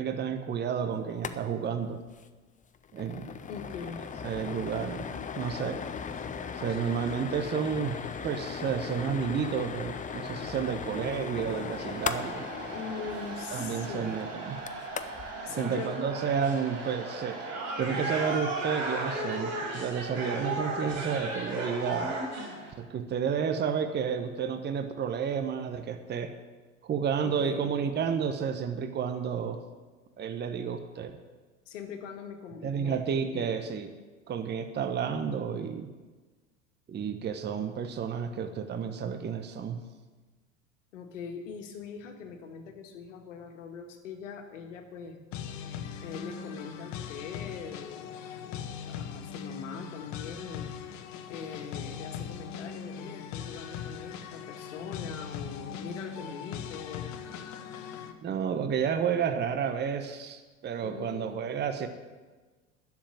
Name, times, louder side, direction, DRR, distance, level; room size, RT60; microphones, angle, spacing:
voice 1, 0.0-2.0 2.9-3.3 4.2-5.0 5.4-5.8 6.5-12.4 13.5-14.6 15.5-17.4 17.8-22.1 22.8-26.3 26.8-29.6 30.2-31.1 32.6-33.9 34.3-35.9 36.9-39.8 58.2-61.9, right 7 dB, 25° right, 8 dB, 1.1 m, -31 dB
sound 1, 1.1-1.4 1.6-1.7 2.1-2.3 2.6-15.3, left 6 dB, 20° left, 0.8 m, -38 dB
voice 2, 3.5-4.0 12.7-14.1 15.5-16.0 27.2-27.7 31.7-33.0 33.3-33.6 40.9-45.3 46.0-50.7 51.3-57.1 60.8-61.4, left 6 dB, 70° left, 5 dB, 1.9 m, -42 dB
sound 2, 4.0-4.1 4.4-4.5 4.8-22.7, right 2 dB, 45° right, 4.5 m, -37 dB
sound 3, 45.3-58.1, left 8 dB, 45° left, 1.3 m, -40 dB
11.5 x 7.5 x 9.1 m, 1.3 s
figure-of-eight pair, 80°, 39 cm